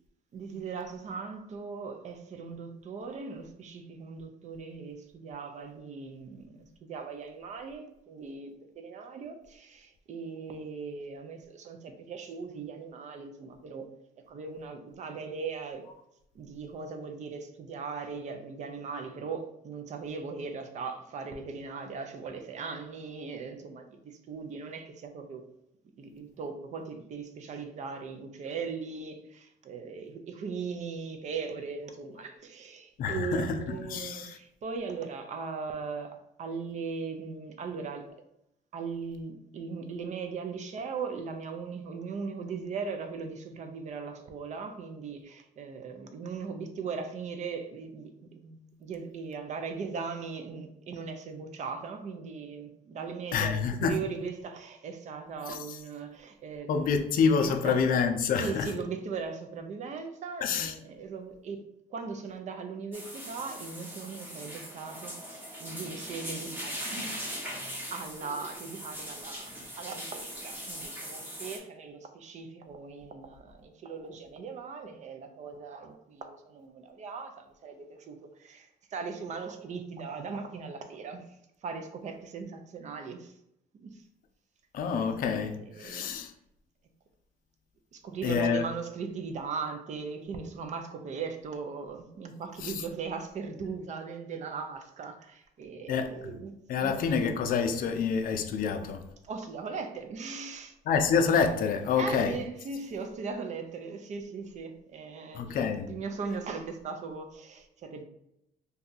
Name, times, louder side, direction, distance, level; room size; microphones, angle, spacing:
voice 1, 0.3-13.8 14.3-15.8 16.3-25.4 26.0-38.1 38.7-57.1 57.4-57.8 58.4-61.6 61.9-67.0 67.9-69.5 69.8-81.3 81.6-83.3 83.7-84.0 85.1-86.1 87.9-96.5 96.8-97.0 99.2-100.7 102.0-108.0, right 5 dB, 50° right, 0.5 m, -39 dB
voice 2, 33.0-34.4 53.3-54.0 55.5-55.8 56.7-58.7 60.4-60.7 84.7-86.3 88.2-88.6 92.6-92.7 95.9-96.2 96.7-99.0 100.9-102.4 105.3-105.9, left 6 dB, 65° left, 0.4 m, -27 dB
sound 1, 62.9-71.6, equal, 10° right, 0.9 m, -40 dB
2.7 x 2.3 x 3.8 m
cardioid pair, 125°, 16 cm